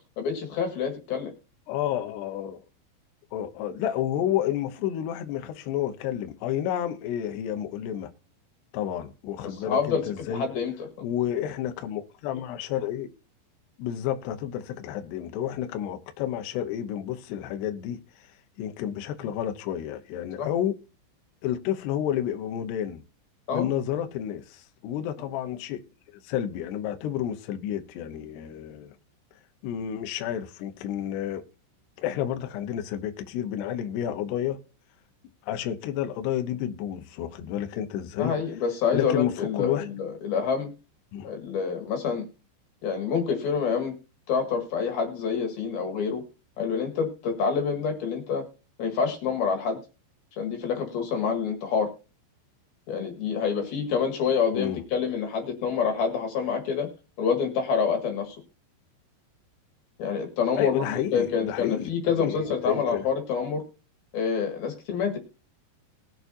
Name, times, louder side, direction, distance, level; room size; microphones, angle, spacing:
voice 1, 0.2-1.3 9.4-10.7 20.4-20.5 23.5-23.7 38.2-40.7 41.2-42.3 42.8-43.9 44.3-46.2 46.6-48.4 48.8-49.8 50.4-51.9 52.9-56.9 57.2-58.3 60.0-63.6 64.1-65.2, left 6 dB, 60° left, 3.1 m, -27 dB
voice 2, 1.7-2.6 3.3-8.1 8.7-10.5 11.0-13.1 13.8-18.3 18.6-20.8 21.4-23.0 23.5-25.8 26.2-28.9 29.6-31.4 32.0-34.6 35.4-38.3 38.9-39.9 41.1-41.3 54.5-54.8 60.6-61.9 62.2-63.1, left 10 dB, 80° left, 2.5 m, -30 dB
20.0 x 6.9 x 2.7 m
omnidirectional pair, 5.9 m